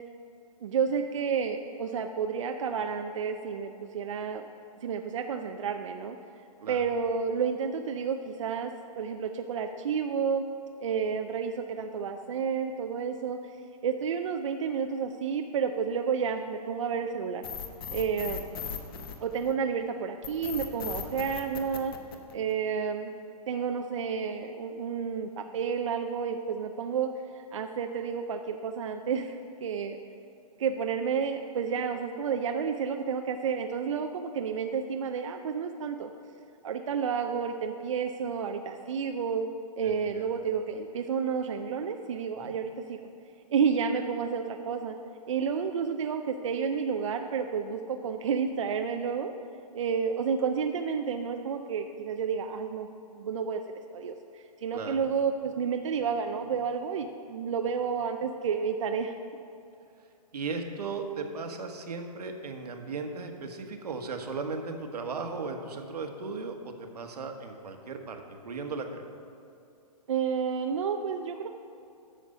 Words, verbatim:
yo sé que, o sea, podría acabar antes si me pusiera, si me pusiera a concentrarme, ¿no? Claro. Pero lo intento, te digo, quizás, por ejemplo, checo el archivo, eh, reviso qué tanto va a ser, todo eso. Estoy unos veinte minutos así, pero pues luego ya me pongo a ver el celular. Eh, o tengo una libreta por aquí, me pongo a ojearla, eh, tengo, no sé, un, un papel, algo, y pues me pongo a hacer, te digo, cualquier cosa antes que, que ponerme, pues ya, o sea, es como de ya revisé lo que tengo que hacer. Entonces luego como que mi mente estima de, ah, pues no es tanto. Ahorita lo hago, ahorita empiezo, ahorita sigo, eh, luego te digo que empiezo unos renglones y digo, ay, ahorita sigo. Y ya me pongo a hacer otra cosa. Y luego incluso digo que esté yo en mi lugar, pero pues busco con qué distraerme luego. Eh, o sea, inconscientemente, no es como que quizás yo diga, ay, no, no voy a hacer esto, adiós. Sino claro. que luego, pues mi mente divaga, ¿no? Veo algo y lo veo antes que mi tarea. ¿Y esto te pasa siempre en ambientes específicos? O sea, solamente en tu trabajo o en tu centro de estudio, o te pasa en cualquier parte, incluyendo la casa? Eh, no, pues yo creo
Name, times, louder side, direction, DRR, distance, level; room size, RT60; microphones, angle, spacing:
voice 1, 0.6-4.5 4.8-6.2 6.7-10.4 10.8-13.5 13.8-17.4 17.9-18.5 19.2-21.9 22.3-23.1 23.5-29.3 29.6-30.0 30.6-36.1 36.6-39.5 39.8-43.0 43.5-45.0 45.3-49.3 49.7-52.9 53.1-53.6 53.9-59.1 70.1-71.5, right 6 dB, 55° right, 5 dB, 0.5 m, -30 dB
sound 1, 17.4-19.7 20.2-22.7, left 7 dB, 35° left, 0.7 m, -38 dB
voice 2, 39.8-40.3 42.3-42.5 54.7-55.0 60.0-60.1 60.3-69.1, right 4 dB, 85° right, 4 dB, 1.2 m, -37 dB
10.0 x 6.5 x 5.4 m, 2.6 s
hypercardioid pair, 175°, 20 cm